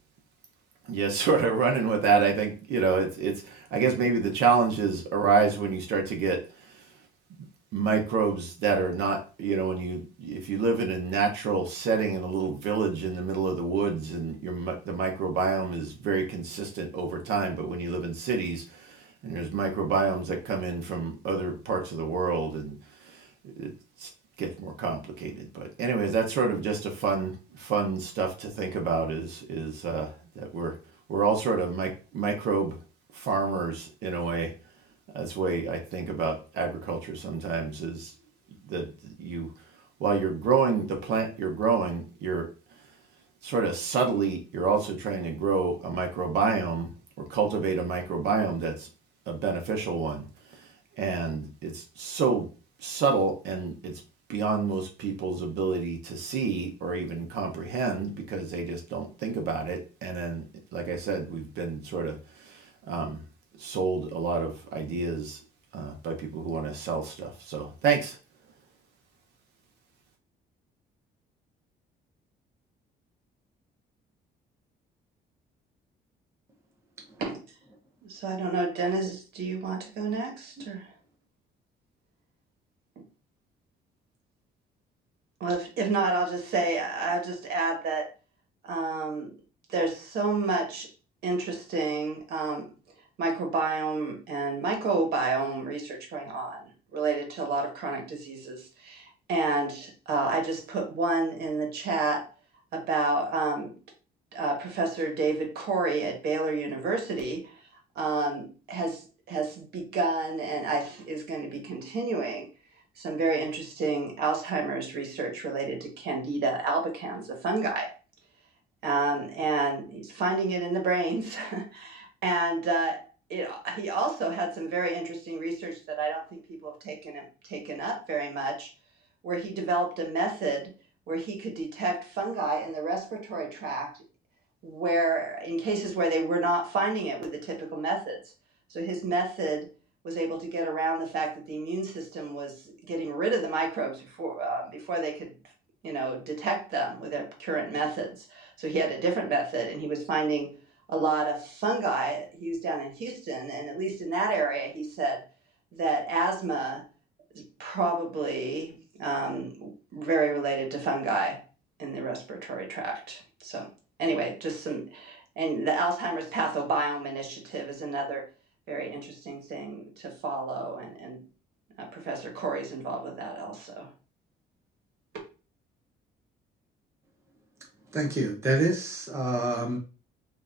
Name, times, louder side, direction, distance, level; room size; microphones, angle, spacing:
voice 1, 0.9-6.4 6.7-6.8 7.7-22.7 23.0-23.2 23.6-23.7 24.0-24.1 24.4-30.1 30.3-30.7 31.1-32.8 33.1-34.5 35.1-38.1 38.7-38.9 39.2-39.5 40.0-42.5 43.4-46.9 47.3-48.9 49.3-50.2 51.0-52.5 52.8-53.9 54.3-60.4 60.7-63.2 63.6-65.4 65.7-68.2, right 5 dB, 85° right, 0.8 m, -28 dB
voice 2, 78.0-80.9 83.0-83.1 85.4-88.1 88.6-89.3 89.7-90.9 91.2-92.7 93.2-102.3 102.7-103.7 104.3-107.5 107.9-112.5 113.0-117.9 118.8-128.7 129.2-130.7 131.1-133.9 134.6-138.2 138.7-139.7 140.0-145.3 145.8-150.6 150.9-155.2 155.7-156.8 157.3-161.4 161.8-163.7 164.0-168.2 168.7-171.2 171.8-173.9, right 3 dB, 70° right, 1.3 m, -30 dB
voice 3, 177.9-179.8, right 2 dB, 15° right, 0.7 m, -27 dB
5.5 x 2.7 x 2.5 m
cardioid pair, 180°, 17 cm